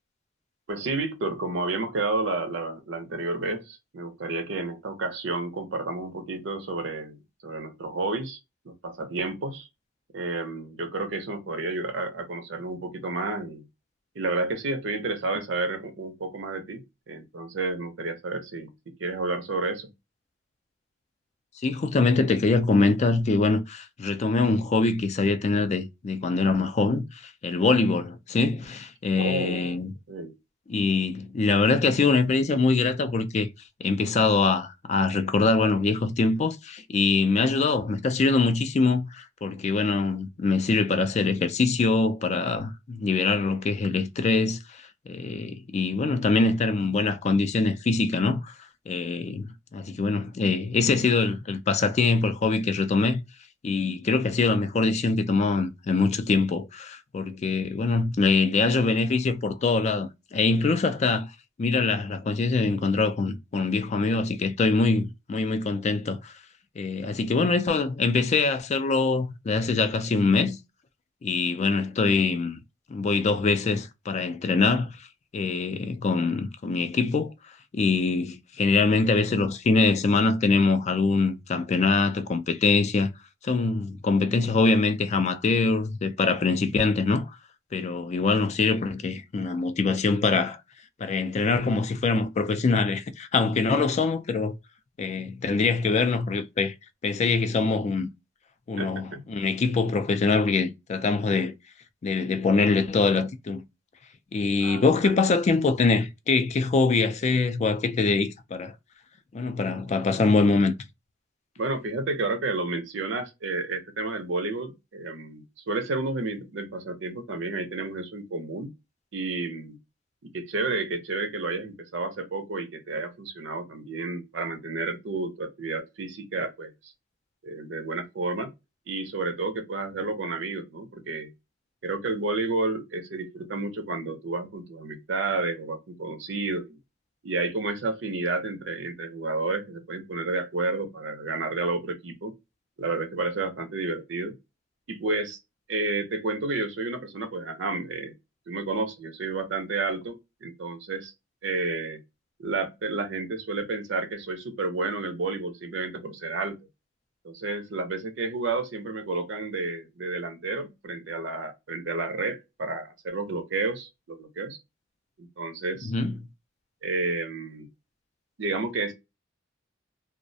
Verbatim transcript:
Pues sí, Víctor, como habíamos quedado la, la- la anterior vez, me gustaría que en esta ocasión compartamos un poquito sobre, sobre nuestros hobbies, los pasatiempos. Eh, yo creo que eso nos podría ayudar a, a conocernos un poquito más y, y la verdad que sí, estoy interesado en saber un, un poco más de ti. Entonces me gustaría saber si, si quieres hablar sobre eso. Sí, justamente te quería comentar que, bueno, retomé un hobby que sabía tener de, de cuando era más joven, el voleibol, ¿sí? Oh, Eh, sí. y la verdad que ha sido una experiencia muy grata porque he empezado a, a recordar, bueno, viejos tiempos y me ha ayudado, me está sirviendo muchísimo porque, bueno, me sirve para hacer ejercicio, para liberar lo que es el estrés eh, y, bueno, también estar en buenas condiciones físicas, ¿no? Eh, Así que, bueno, eh, ese ha sido el, el pasatiempo, el hobby que retomé y creo que ha sido la mejor decisión que he tomado en en mucho tiempo porque, bueno, le, le hallo beneficios por todos lados. E incluso hasta, mira, las, las coincidencias he encontrado con, con un viejo amigo, así que estoy muy, muy, muy contento. Eh, así que, bueno, esto empecé a hacerlo desde hace ya casi un mes y, bueno, estoy, voy dos veces para entrenar eh, con, con mi equipo y generalmente a veces los fines de semana tenemos algún campeonato, competencia. Son competencias obviamente amateurs, de- para principiantes, ¿no? Pero igual nos sirve porque es una motivación para, para entrenar como si fuéramos profesionales, aunque no lo somos, pero eh, tendrías que vernos porque pe- pensaría que somos un, uno- un equipo profesional porque tratamos de, de, de ponerle toda la actitud. ¿Y vos qué pasatiempo tenés? ¿Qué, qué hobby haces o a qué te dedicas para, bueno, para, para pasar un buen momento? Bueno, fíjate que ahora que lo mencionas, eh, este tema del voleibol eh, suele ser uno de mis de pasatiempos también, ahí tenemos eso en común y, y qué chévere, qué chévere que lo hayas empezado hace poco y que te haya funcionado también para mantener tu, tu actividad física pues eh, de buena forma y sobre todo que puedas hacerlo con amigos, ¿no? Porque creo que el voleibol eh, se disfruta mucho cuando tú vas con tus amistades o vas con conocidos y hay como esa afinidad entre, entre jugadores que se pueden poner de acuerdo para ganarle al otro equipo. La verdad es que parece bastante divertido. Y pues eh, te cuento que yo soy una persona, pues, ajá, eh, tú me conoces, yo soy bastante alto, entonces eh, la, la gente suele pensar que soy súper bueno en el voleibol simplemente por ser alto. Entonces, las veces que he jugado siempre me colocan de, de delantero frente a la, frente a la red para hacer los bloqueos, los bloqueos. Entonces, Ujú. eh, digamos que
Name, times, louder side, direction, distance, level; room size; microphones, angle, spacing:
voice 1, 0.7-7.2 7.4-8.4 8.7-9.7 10.1-13.6 14.2-18.7 19.0-19.9 29.2-29.7 30.1-30.3 98.8-99.2 104.6-104.8 111.6-118.7 119.1-119.8 120.3-126.9 127.4-128.5 128.9-131.3 131.8-136.8 137.2-142.3 142.8-144.3 144.9-145.4 145.7-148.1 148.5-151.1 151.4-152.0 152.4-156.6 157.2-164.6 165.2-165.9 166.8-167.7 168.4-168.9, right 3 dB, 75° right, 0.6 m, -31 dB
voice 2, 21.6-29.9 30.7-33.5 33.8-48.5 48.9-53.2 53.6-61.3 61.6-66.3 66.8-70.6 71.2-72.6 72.9-74.9 75.3-77.3 77.7-83.1 83.4-87.4 87.7-90.6 91.0-94.5 95.0-96.7 97.0-98.1 98.7-101.5 102.0-103.6 104.3-108.7 109.3-110.7 165.8-166.1, left 3 dB, 35° left, 0.3 m, -24 dB
2.3 x 2.1 x 2.6 m
head